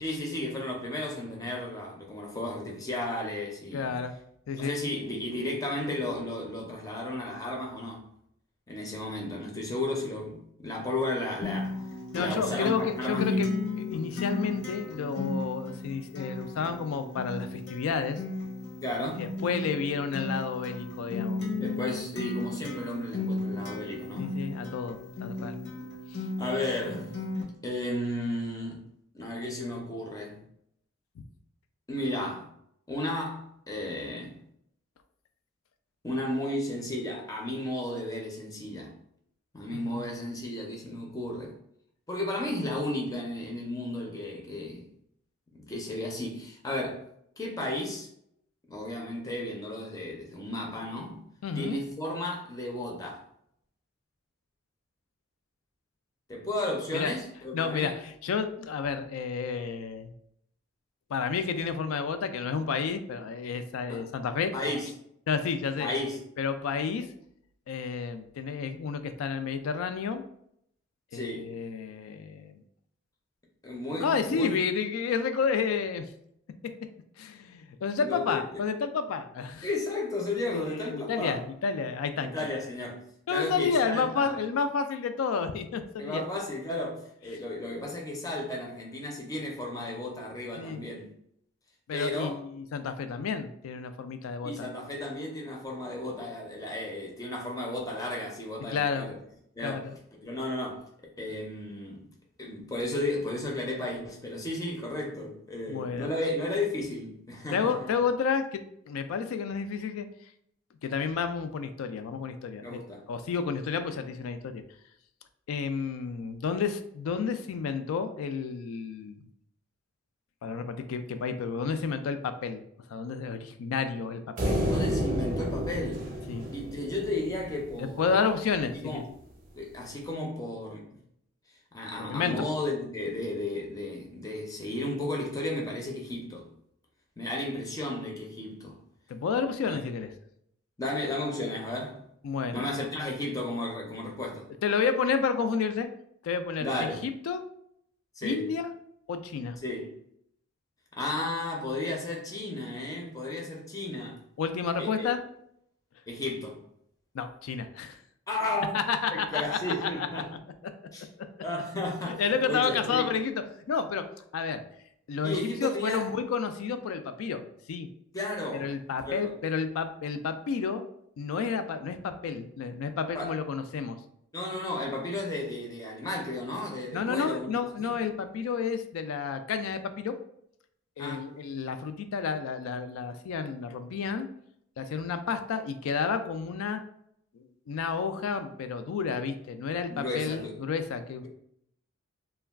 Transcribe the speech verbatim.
Sí, sí, sí, que fueron los primeros en tener la- como los fuegos artificiales y Claro, sí, no sé sí. si di- directamente lo, lo- lo trasladaron a las armas o no en ese momento. No estoy seguro si lo- la pólvora la, la, No, la yo usaron creo para que, yo armas. creo que inicialmente lo, se dis- eh, lo usaban como para las festividades y Claro. después le vieron el lado bélico, digamos. Después, y como siempre, el hombre le encuentra el lado bélico, Sí, ¿no? sí, a todo, tal cual. A ver, em, a ver qué se me ocurre. Mira, una, eh, una muy sencilla, a mi modo de ver es sencilla. A mi modo de ver es sencilla que se me ocurre. Porque para mí es la única en, en el mundo el que, que, que se ve así. A ver, ¿qué país, obviamente viéndolo desde, desde un mapa, ¿no? Ujú. Tiene forma de bota. Te puedo dar opciones, Mira, pero no, para mí, mira, yo, a ver, eh, para mí es que tiene forma de bota, que no es un país, pero es, eh, no, Santa Fe. país, No, sí, ya sé. país, Pero país, eh, tiene uno que está en el Mediterráneo. sí. Eh, Ay, Muy, sí, muy. vi- vi- es reco- eh, ¿Dónde está el No Papa? ¿Dónde te- está el Papa? Exacto, señor, ¿dónde está el Eh, Italia, papá? Italia, ahí está Italia. Italia, señor. No me Claro que salía, el más fácil, el Salta. más fácil de todos, y no Es más salía. fácil, claro. Eh, lo, lo que pasa es que Salta en Argentina sí tiene forma de bota arriba Sí, también. pero Pero, y Santa Fe también tiene una formita de y bota. Santa Fe también tiene una forma de bota, la- eh, tiene una forma de bota larga, así, bota de Claro, correr. Pero, claro. pero no, no, no. Eh, eh, por eso, por eso aclaré país. Pero sí, sí, correcto. Eh, no, Bueno, era, no era difícil. te hago, te hago otra que me parece que no es difícil, que, que también vamos con historia, vamos con historia. Me De- gusta. o sigo con historia, pues ya te hice una historia. Em, ¿dónde, s- dónde se inventó el, para no repetir qué, qué país, pero dónde se inventó el papel? O sea, ¿dónde es originario el papel? ¿Dónde se inventó el papel? Sí. Y te- yo te diría que Te puedo dar por, opciones, así si querés. como, así como por, a, Por a- a invento. modo de, de- de- de- de- de seguir un poco la historia, me parece que Egipto. Me da la impresión de que Egipto. Te puedo dar opciones si querés. Dame, dame opciones, a ver. No me Bueno, aceptas Egipto como, como respuesta. te lo voy a poner para confundirte. Te voy a poner Dale. Egipto, Sí, India o China. sí. Ah, podría ser China, ¿eh? Podría ser China. Última Eh, eh, respuesta. Egipto. No, China. ¡Ah! Casi. El loco estaba Pucha, casado con sí. Egipto. No, pero, a ver, los Y Egipto egipcios fueron muy tenía. conocidos por el papiro, sí, pero el Claro, papel, pero pero el, pa- el papiro no era, pa- no es papel, no es, no es papel como lo pa- conocemos. no, no, no, el papiro es de, de- de animal, creo, ¿no? De, de No, no, cuero, no, una no, cosa no, así. el papiro es de la caña de papiro. El- Ah, el- la frutita la, la, la- la hacían, la rompían, la hacían una pasta y quedaba como una, una hoja, pero dura, ¿viste? No era el gruesa. papel du- gruesa, que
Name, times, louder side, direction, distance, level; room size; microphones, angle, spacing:
voice 1, 0.0-4.0 4.6-8.0 8.7-11.8 12.1-13.5 18.8-19.3 21.6-24.4 26.4-27.2 27.6-28.9 29.1-30.4 31.9-32.5 32.9-34.4 36.0-39.0 39.5-41.5 42.1-44.9 45.5-47.1 47.4-48.1 48.7-51.2 51.6-53.2 56.3-57.9 63.9-64.0 64.5-64.9 65.8-66.2 71.1-71.5 73.6-74.6 78.0-78.4 79.6-81.4 82.2-83.0 83.3-84.4 86.0-91.1 91.9-92.4 94.4-99.2 99.6-99.9 100.2-100.8 101.2-102.1 102.4-107.9 112.6-113.0 124.7-126.1 126.5-128.3 128.7-129.0 129.6-130.8 131.7-136.5 137.2-138.8 139.6-139.8 140.8-142.0 142.5-144.5 146.6-147.1 148.2-148.5 149.6-149.9 150.9-154.2 154.8-155.1 156.1-156.6 158.3-158.8 159.1-160.3 160.9-161.1 161.4-162.2 162.5-163.1 165.2-166.1 168.1-168.7 169.0-169.3 173.1-173.3 174.3-177.6 177.8-177.9 181.0-181.3 189.9-190.5, left 1 dB, 15° left, 0.5 m, -34 dB
voice 2, 3.7-4.1 4.5-4.8 12.1-13.5 13.8-18.2 19.2-21.4 24.1-25.6 26.1-26.2 39.7-40.0 51.4-51.8 56.9-57.1 57.5-60.1 61.1-64.5 65.3-65.9 66.4-67.1 67.7-70.2 71.1-72.5 74.0-76.1 77.2-79.7 80.5-82.5 83.3-86.2 90.6-90.9 91.9-94.7 98.7-99.2 99.6-99.9 105.7-106.1 107.5-110.1 110.8-112.8 113.1-114.6 115.5-119.2 120.4-122.6 122.9-124.2 124.5-124.6 126.3-126.5 127.8-129.0 132.1-132.4 139.1-140.1 142.2-142.7 144.6-145.9 146.2-147.4 148.2-148.7 149.1-149.6 154.4-155.2 157.1-158.0 158.7-160.2 162.0-164.0 164.3-164.6 165.1-167.9 168.5-170.8 171.2-174.0 176.9-180.2 181.0-184.3 184.8-186.8 187.3-191.3, left 6 dB, 85° left, 0.3 m, -31 dB
Acoustic guitar, 11.4-27.4, left 2 dB, 55° left, 0.7 m, -35 dB
sound 1, 124.4-127.8, equal, 40° right, 0.5 m, -30 dB
2.2 x 2.2 x 3.4 m
head